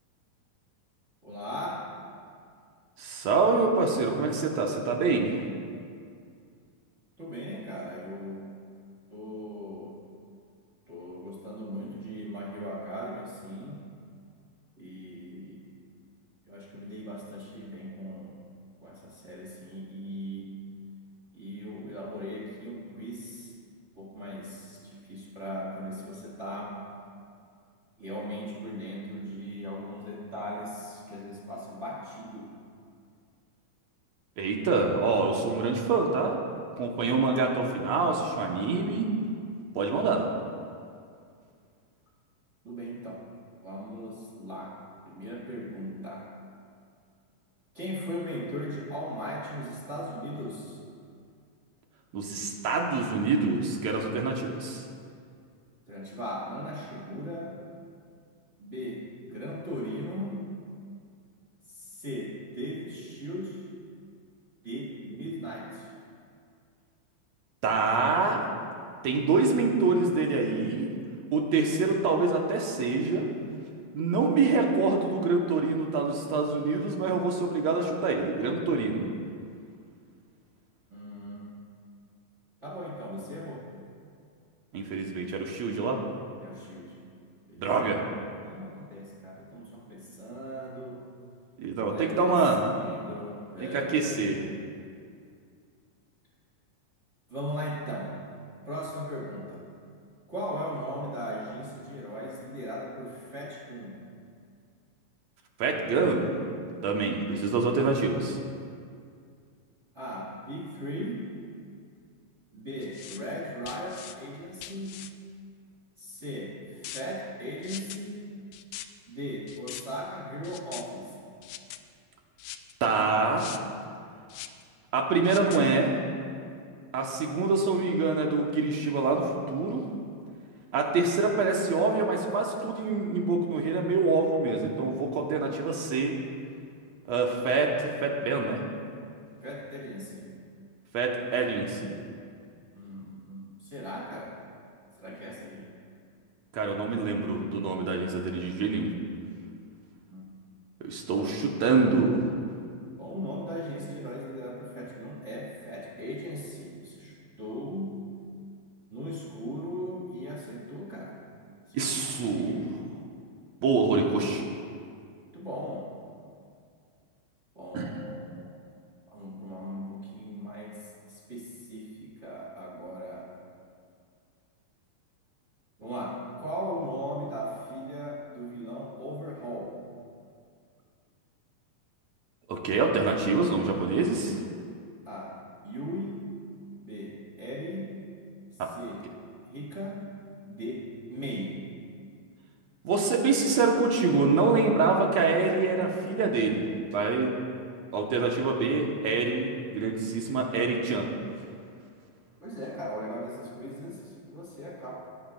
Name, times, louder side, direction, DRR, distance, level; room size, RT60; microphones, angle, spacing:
voice 1, 1.2-1.9 7.2-8.5 9.1-10.0 10.9-13.8 14.8-15.6 16.5-18.4 18.8-20.5 21.3-23.5 23.9-26.8 28.0-32.5 42.6-43.2 43.6-46.3 47.7-50.8 55.9-57.6 58.6-60.4 61.7-63.7 64.6-65.9 80.9-81.5 82.6-83.6 86.4-87.0 87.5-88.0 88.4-91.1 91.9-94.2 97.3-98.2 98.6-99.6 100.3-104.0 109.9-111.2 112.5-115.0 116.0-118.2 119.1-121.3 139.4-140.3 142.7-144.4 145.0-145.7 150.1-150.3 151.1-151.3 153.0-158.0 158.9-161.2 161.9-162.6 165.3-165.9 167.5-168.6 169.1-173.3 175.8-179.8 185.0-185.4 185.6-186.2 186.8-187.9 188.7-189.0 189.5-190.0 190.5-191.6 202.4-204.9, equal, 30° right, -5 dB, 1.5 m, -38 dB
voice 2, 3.0-5.4 34.4-36.4 36.8-39.1 39.8-40.3 52.1-54.8 67.6-68.4 69.0-70.9 71.3-73.3 73.9-79.1 84.7-86.0 87.6-88.0 91.6-92.7 93.6-94.4 105.6-106.4 106.8-108.4 122.8-123.5 124.9-126.0 126.9-129.9 130.7-136.2 137.1-138.6 140.9-142.0 146.5-148.9 150.8-152.3 161.7-162.7 163.6-164.4 167.7-167.9 182.5-184.4 188.6-188.7 192.8-197.4 197.9-201.1, right 4 dB, 65° right, 1 dB, 2.0 m, -26 dB
sound 1, 112.8-113.2 113.7-114.2 114.6-115.1 116.8-117.0 117.6-118.0 118.5-118.9 119.5-119.8 120.4-120.8 121.4-121.8 122.4-122.7 123.4-123.6 124.3-124.6 125.2-125.6, left 13 dB, 80° left, 1.9 m, -41 dB
28.5 x 10.5 x 2.4 m, 2.3 s
omnidirectional pair, 3.9 m